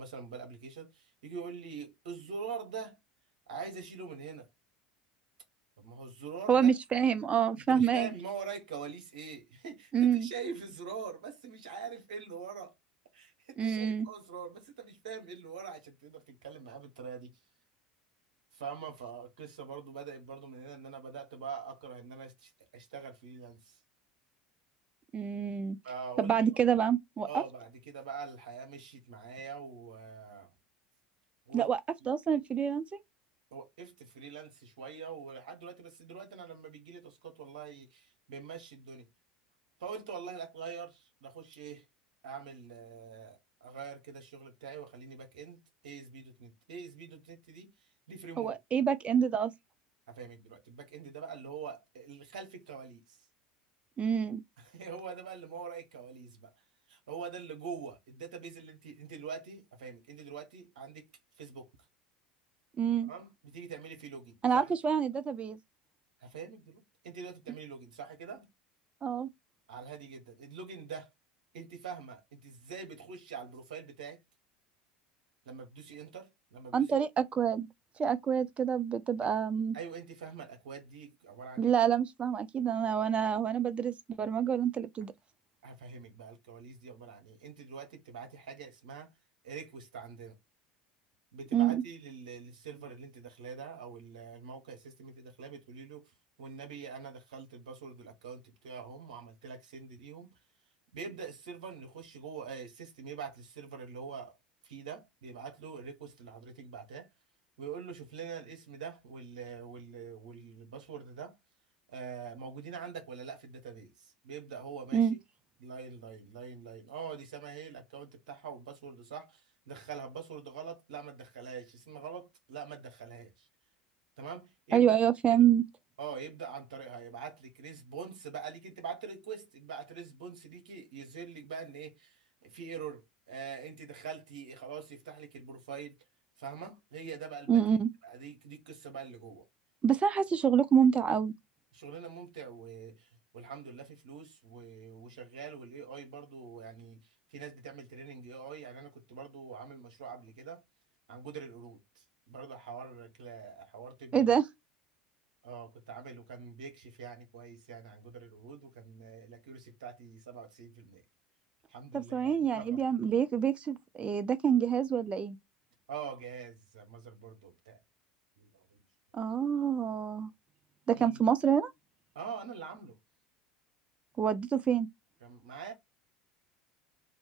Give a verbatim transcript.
مثلا موبايل ابلكيشن، يجي يقول لي الزرار ده عايز اشيله من هنا. طب ما هو الزرار هو ده مش فاهم اه انت مش فاهم فاهماك. ما وراء الكواليس ايه. انت امم شايف الزرار بس مش عارف ايه اللي ورا. انت شايف امم اه زرار بس انت مش فاهم ايه اللي ورا عشان تقدر تتكلم معاه بالطريقه دي. فاهمه؟ فالقصه برضو بدات برضو من هنا، ان انا بدات بقى اكره ان انا أشت- اشتغل فريلانس. امم طب فقلت بعد بقى كده بقى اه وقفت؟ بعد كده بقى الحياه مشيت معايا و... لا و... وقفت اصلا الفريلانسنج؟ وقفت فريلانس شويه ولحد دلوقتي، بس دلوقتي انا لما بيجي لي تاسكات والله بنمشي الدنيا. فقلت والله لا اتغير، نخش ايه، اعمل آه، اغير كده الشغل بتاعي واخليني باك اند اي اس بي دوت نت. اي اس بي دوت نت دي دي فريم هو ورك. ايه باك اند ده اصلا؟ هفهمك دلوقتي. الباك اند ده بقى اللي هو اللي خلف الكواليس. امم هو ده بقى اللي ما وراء الكواليس بقى. هو ده اللي جوه الداتابيز. اللي انت انت دلوقتي افهمك، انت دلوقتي عندك فيسبوك، امم تمام؟ بتيجي تعملي فيه لوجين، انا صح؟ عارفه شويه عن الداتابيز. هفهمك دلوقتي. انت دلوقتي بتعملي لوجين، صح كده؟ اه. على الهادي جدا. اللوجين ده انت فاهمه انت ازاي بتخشي على البروفايل بتاعك لما بتدوسي انتر، لما عن بتدوسي. طريق اكواد، في اكواد كده بتبقى. ايوه، انت فاهمه الاكواد دي عباره عن ايه؟ لا لا مش فاهمه اكيد، انا وانا وانا بدرس برمجه ولا انت اللي بتدرس؟ هفهمك بقى الكواليس دي عباره عن ايه. انت دلوقتي بتبعتي حاجه اسمها ريكوست عندنا، امم بتبعتي لل- للسيرفر اللي انت داخلاه ده، او ال- الموقع السيستم اللي انت داخلاه، بتقولي له والنبي انا دخلت الباسورد والاكونت بتاعهم وعملت لك سند ليهم. بيبدا السيرفر يخش جوه آه، السيستم، يبعت للسيرفر اللي هو فيه ده، بيبعت له الريكوست اللي حضرتك بعتاه، ويقول له شوف لنا الاسم ده وال وال والباسورد ده آه، موجودين عندك ولا لا في الداتابيز. بيبدا هو امم ماشي لاين لاين لاين لاين. اه دي سما هي الاكونت بتاعها والباسورد صح، دخلها. الباسورد غلط، لا ما تدخلهاش. اسم غلط، لا ما تدخلهاش. تمام. ايوه يبدا ايوه فهمت. اه يبدا عن طريقها يبعت لك ريسبونس بقى ليك. انت بعت ريكوست، يبعت ريسبونس ليكي، يظهر لك بقى ان ايه، في ايرور، آه انت دخلتي خلاص، يفتح لك البروفايل. فاهمه؟ هي ده بقى الباك اند امم بقى. دي دي القصه بقى اللي جوه. بس انا حاسه شغلكم ممتع قوي. شغلنا ممتع و... والحمد لله في فلوس و... وشغال. والاي اي برضو يعني في ناس بتعمل تريننج اي اي. يعني انا كنت برضو عامل مشروع قبل كده عن جدر القرود، برضو حوار كلا... حوار ايه طبي ده؟ برضو. اه كنت عامل، وكان بيكشف يعني كويس يعني عن جدر القرود، وكان الاكيورسي بتاعتي سبعة وتسعين في المية. الحمد طب لله يعني ثواني، يعني ايه رقم. بيعمل بيك- بيكشف إيه؟ ده كان جهاز ولا ايه؟ اه جهاز ماذر بورد وبتاع. اه ده كان في مم. مصر هنا؟ اه انا اللي عامله. وديته فين؟ كان معايا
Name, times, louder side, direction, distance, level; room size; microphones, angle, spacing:
voice 1, 0.0-3.0 3.5-4.5 5.8-6.7 7.7-12.7 13.1-17.3 18.5-23.8 25.8-26.5 27.3-30.5 31.5-31.7 33.5-39.1 39.8-41.8 42.2-47.7 48.1-48.6 50.1-53.2 54.6-56.5 56.9-61.1 61.4-61.7 63.1-64.7 66.2-68.5 69.7-71.1 71.5-74.2 75.4-76.9 79.2-79.3 79.7-81.7 85.6-89.1 89.4-90.4 91.3-96.1 96.4-100.3 100.9-104.4 104.6-107.1 107.6-111.4 111.9-115.2 115.6-123.5 124.2-124.9 125.3-125.4 126.0-136.0 136.4-137.6 138.0-139.5 141.7-150.6 151.1-154.3 155.4-161.0 161.7-162.8 165.9-167.8 168.4-168.8 170.9-171.2 172.1-173.0 175.2-175.7, right 6 dB, 70° right, 1.3 m, -44 dB
voice 2, 6.5-8.1 9.9-10.3 13.6-14.1 25.1-25.8 26.2-27.4 31.5-31.8 32.1-32.9 48.4-49.5 54.0-54.4 62.8-63.1 64.4-65.6 69.0-69.3 76.7-77.7 78.0-79.8 81.6-85.1 91.5-91.8 114.9-115.2 124.7-125.6 137.5-137.9 139.8-141.3 154.1-154.4 161.9-165.4 169.1-170.3 170.9-171.7 174.2-174.9, right 8 dB, 25° right, 0.5 m, -27 dB
3.4 x 2.7 x 4.6 m
figure-of-eight pair, 75°, 4 cm